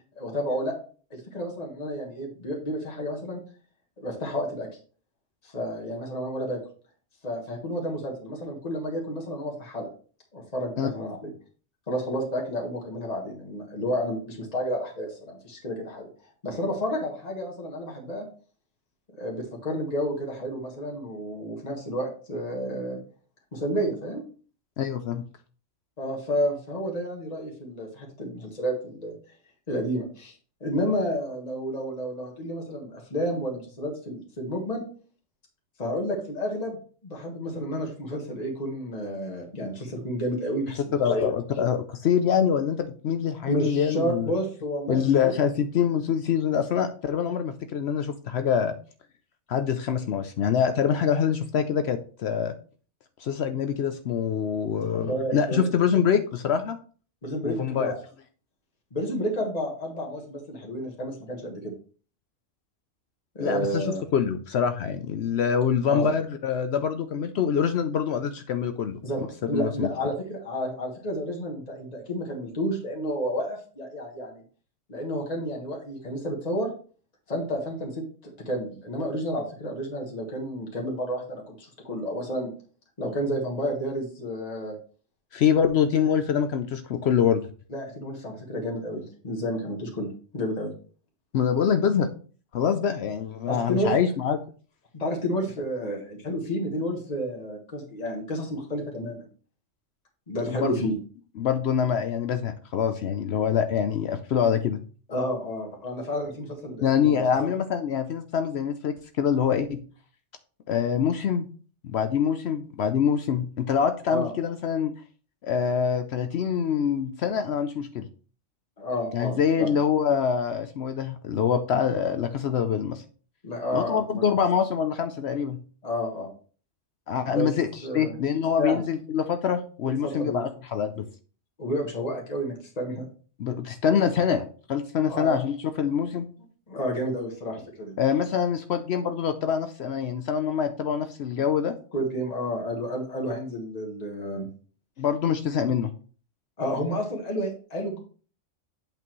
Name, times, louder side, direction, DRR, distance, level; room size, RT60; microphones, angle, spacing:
voice 1, 0.2-0.8 1.1-3.4 4.0-4.7 5.4-6.6 7.2-9.9 10.3-11.3 11.9-16.1 16.4-18.3 19.2-23.0 23.5-24.2 26.0-29.1 29.7-34.8 35.8-36.8 37.0-41.3 43.5-45.3 54.8-55.6 57.2-58.0 58.9-61.7 63.4-64.0 65.9-66.1 69.0-74.4 74.9-76.7 77.3-82.5 83.0-84.8 87.7-90.7 93.5-93.9 94.9-99.3 100.3-101.0 105.1-107.5 114.1-114.3 118.8-119.7 123.4-124.3 125.8-126.3 127.3-127.5 127.8-128.2 128.6-128.8 129.9-130.4 131.6-133.1 135.1-135.4 136.7-138.0 141.9-144.5 146.6-148.0, equal, 35° left, -1 dB, 1.6 m, -31 dB
voice 2, 24.8-25.2 40.7-44.3 44.9-48.7 49.5-52.5 53.2-56.8 57.4-57.9 63.4-63.8 64.1-69.0 69.5-69.9 85.3-87.5 91.3-92.1 92.5-94.4 100.5-100.7 101.4-104.8 106.8-109.8 110.7-111.5 111.8-114.9 115.4-118.1 119.1-123.0 123.7-125.6 127.1-131.1 133.4-136.3 138.0-141.7 145.0-145.9, left 7 dB, 65° left, 8 dB, 0.8 m, -25 dB
8.3 x 5.3 x 3.1 m, 0.40 s
omnidirectional pair, 1.2 m